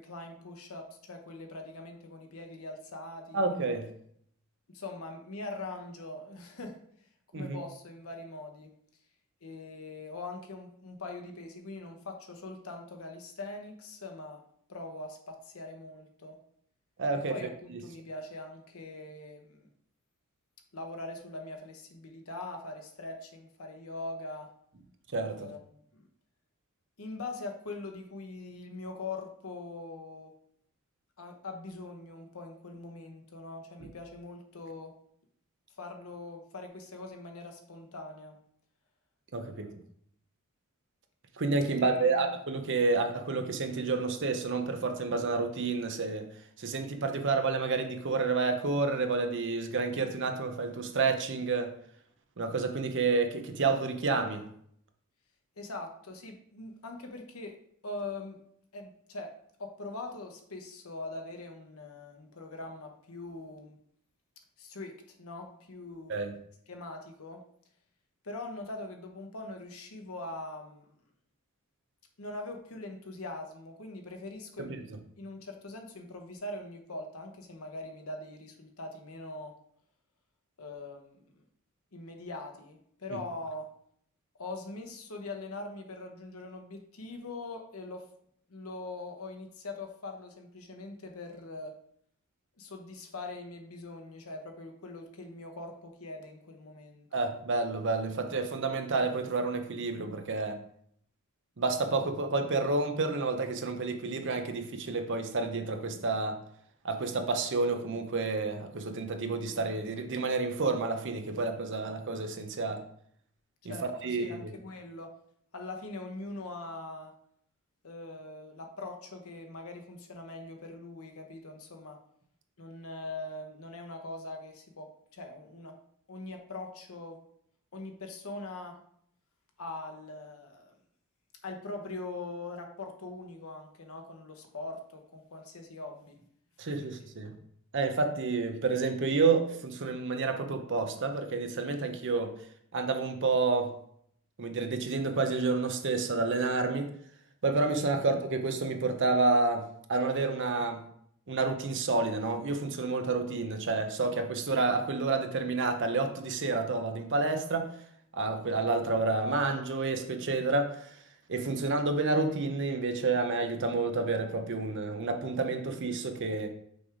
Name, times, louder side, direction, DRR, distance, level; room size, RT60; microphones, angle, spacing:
voice 1, 0.0-3.5 4.7-6.8 7.3-8.7 9.4-14.4 14.7-16.4 17.3-19.7 20.7-24.5 25.4-25.6 25.9-26.0 27.0-30.3 31.2-34.9 35.8-38.4 39.4-39.7 41.7-42.4 55.6-57.5 57.8-58.4 58.7-59.3 59.6-63.8 64.6-66.1 66.7-67.4 68.2-70.9 72.2-74.7 75.2-79.5 80.6-81.4 81.9-83.7 84.4-88.0 88.5-91.7 92.6-97.2 113.7-115.1 115.5-117.1 117.8-122.0 122.6-124.9 125.1-125.7 126.1-127.2 127.7-128.8 129.6-130.7 131.4-136.2 136.8-137.1 148.0-148.1, left 2 dB, 70° left, 4 dB, 1.0 m, -42 dB
voice 2, 3.3-3.9 7.3-7.6 17.0-17.3 25.1-25.5 39.3-39.7 41.4-46.3 46.6-51.7 52.4-54.4 66.1-66.3 97.1-100.6 101.6-106.4 106.8-112.8 113.6-113.7 114.0-114.5 136.6-137.3 137.7-142.3 142.7-143.7 144.4-146.9 147.4-150.8 151.3-157.7 158.1-160.7 161.3-166.5, right 3 dB, 55° right, 6 dB, 0.7 m, -29 dB
6.2 x 3.4 x 4.9 m, 0.67 s
head